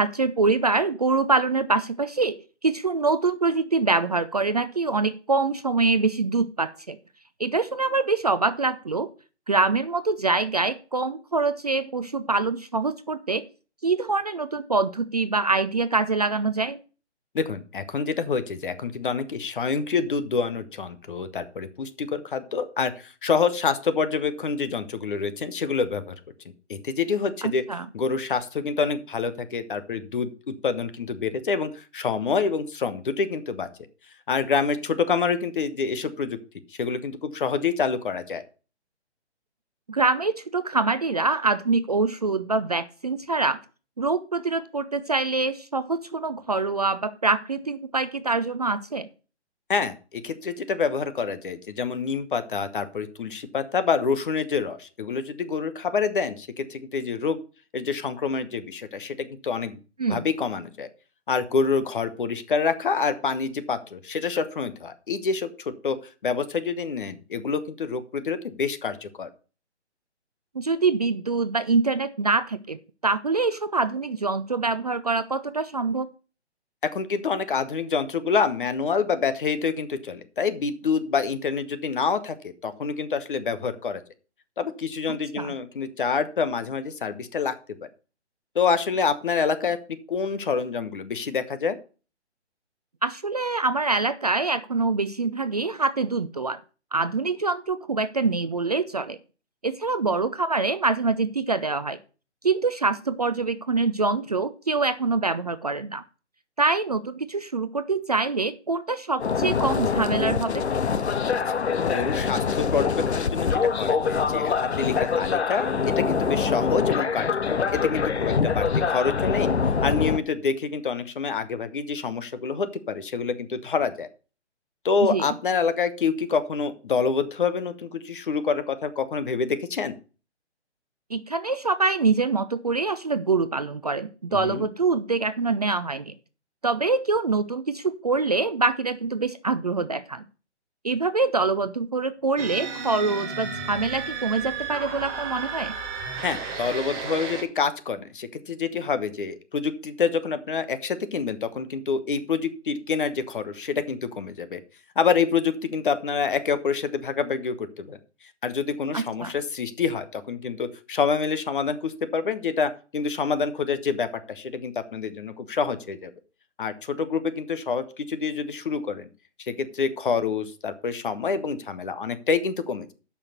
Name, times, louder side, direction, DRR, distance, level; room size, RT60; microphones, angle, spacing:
voice 1, 0.0-2.4 2.6-7.0 7.4-9.1 9.5-13.5 13.8-16.8 27.4-27.9 39.9-43.6 44.0-49.1 60.0-60.3 70.5-76.1 85.4-85.5 93.0-96.6 96.9-99.2 99.6-102.0 102.4-106.0 106.6-110.7 125.1-125.3 131.1-136.1 136.6-140.3 140.8-145.7 158.9-159.3, right 3 dB, 35° right, 12 dB, 0.4 m, -25 dB
voice 2, 17.3-26.1 26.7-27.6 27.9-33.7 34.3-36.4 36.8-38.4 49.7-57.4 57.7-59.8 60.1-60.9 61.3-66.0 66.2-69.3 76.8-84.0 84.6-87.5 88.5-89.8 90.1-91.8 111.3-111.6 111.9-124.1 124.8-130.0 134.3-134.7 146.2-154.6 155.0-158.0 158.4-166.1 166.6-169.1 169.4-172.9, left 5 dB, 50° left, 12 dB, 1.1 m, -27 dB
sound 1, 109.2-120.2, left 6 dB, 70° left, 0.8 m, -24 dB
sound 2, 142.4-147.4, right 5 dB, 10° right, 0.8 m, -33 dB
8.7 x 5.9 x 6.6 m, 0.35 s
figure-of-eight pair, 140°, 35 cm